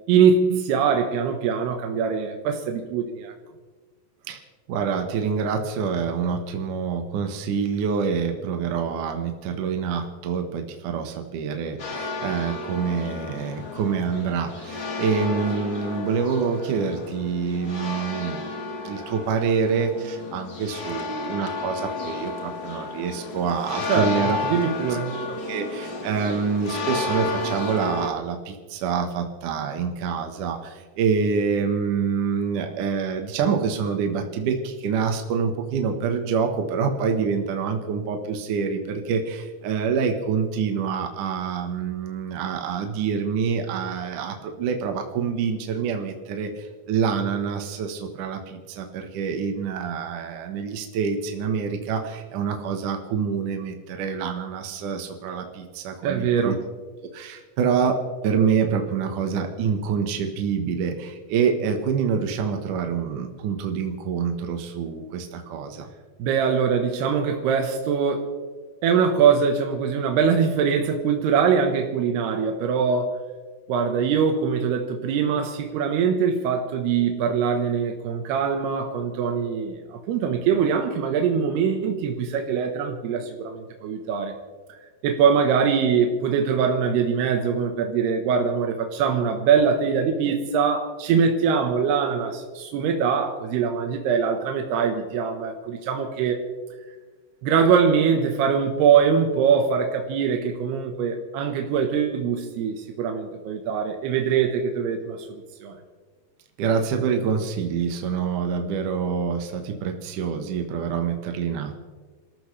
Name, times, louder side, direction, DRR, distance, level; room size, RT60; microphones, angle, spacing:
voice 1, 0.1-3.3 23.9-24.1 24.4-25.2 56.0-56.6 66.2-68.3 68.8-73.1 73.7-84.3 85.0-96.4 97.4-105.7, right 6 dB, 85° right, 3 dB, 3.2 m, -22 dB
voice 2, 4.7-18.5 18.8-24.4 24.8-25.0 25.5-56.6 57.1-65.9 106.6-111.7, right 6 dB, 65° right, 4 dB, 2.4 m, -26 dB
sound 1, 11.8-28.1, left 3 dB, 50° left, 1.2 m, -32 dB
28.0 x 14.5 x 3.3 m, 1.4 s
omnidirectional pair, 4.6 m